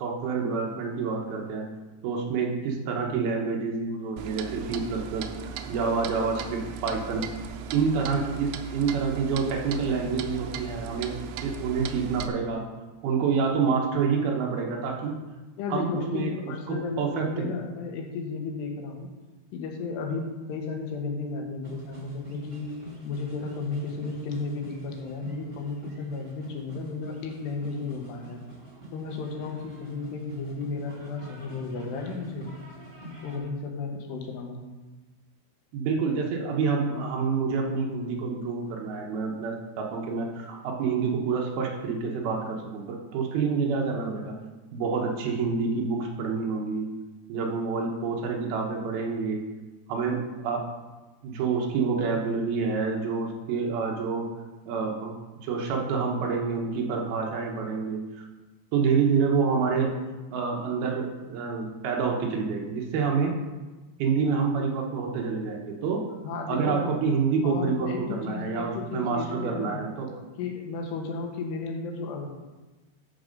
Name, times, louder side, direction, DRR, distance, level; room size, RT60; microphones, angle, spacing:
voice 1, 0.0-1.7 2.0-5.3 5.7-7.3 7.7-12.6 13.0-15.1 15.7-17.5 35.7-44.3 44.7-46.9 47.3-49.4 49.9-50.2 50.4-50.6 51.2-54.3 54.7-55.1 55.4-58.3 58.7-59.9 60.3-63.4 64.0-66.0 66.5-70.1, right 5 dB, 70° right, 0 dB, 2.8 m, -27 dB
Clock, 4.2-12.3, right 6 dB, 90° right, 2.0 m, -38 dB
voice 2, 15.6-19.1 19.5-22.7 23.0-28.4 28.9-32.5 33.2-34.6 66.2-66.9 67.4-69.8 70.4-72.3, left 4 dB, 80° left, 2 dB, 3.3 m, -34 dB
sound 1, 21.6-33.4, right 1 dB, 50° right, 0.5 m, -45 dB
13.5 x 4.8 x 5.3 m, 1.2 s
omnidirectional pair, 4.8 m